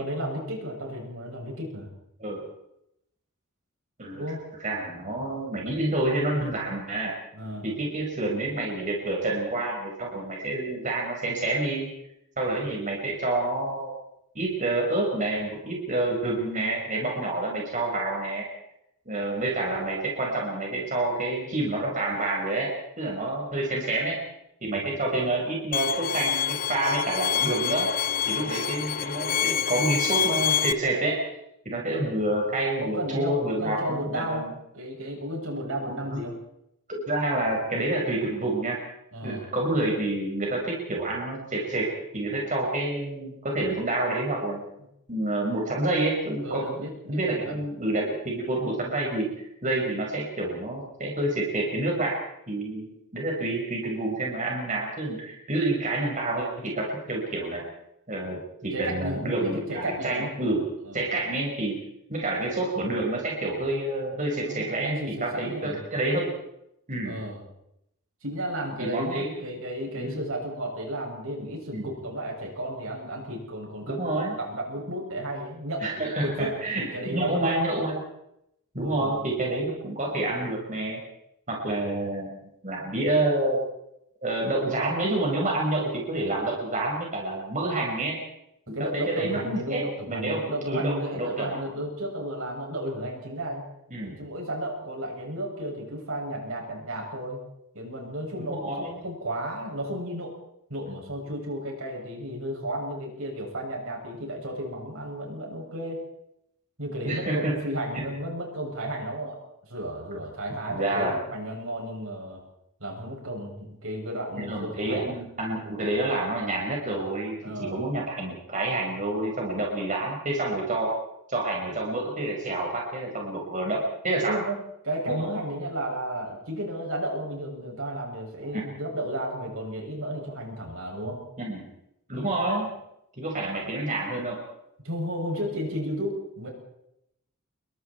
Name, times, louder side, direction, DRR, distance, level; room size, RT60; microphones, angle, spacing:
voice 1, 0.0-1.9 4.1-4.4 7.3-7.7 32.8-34.5 34.7-36.4 39.1-39.4 46.4-47.6 58.7-59.2 59.4-60.3 60.8-61.0 64.4-65.8 67.0-67.4 68.2-77.5 78.8-79.2 88.7-93.6 94.0-97.4 97.7-100.4 100.7-106.0 106.8-109.4 109.7-112.4 112.8-115.1 117.4-117.9 124.3-124.6 124.8-131.3 134.8-136.5, right 1 dB, 70° right, 0 dB, 7.7 m, -33 dB
voice 2, 4.6-7.1 7.6-11.9 12.4-14.0 14.4-18.5 19.1-24.2 24.6-27.9 28.3-31.2 31.7-34.5 35.9-36.2 36.9-38.8 39.2-44.6 45.1-46.6 47.1-49.3 49.6-52.2 52.5-57.7 58.1-60.6 60.9-61.8 62.1-66.3 66.9-67.2 68.8-69.3 70.0-70.2 71.7-71.9 73.9-74.4 75.8-78.0 78.7-81.0 81.5-83.6 84.2-88.2 88.7-91.6 93.9-94.1 98.4-99.0 107.0-107.6 107.9-108.0 110.7-111.1 114.4-121.0 121.3-124.4 125.2-125.3 131.4-131.7 132.1-132.7 133.2-134.4, right 2 dB, 35° right, -2 dB, 5.4 m, -28 dB
Bowed string instrument, 25.7-30.7, left 8 dB, 40° left, 0.8 m, -27 dB
28.5 x 23.0 x 4.7 m, 0.80 s
head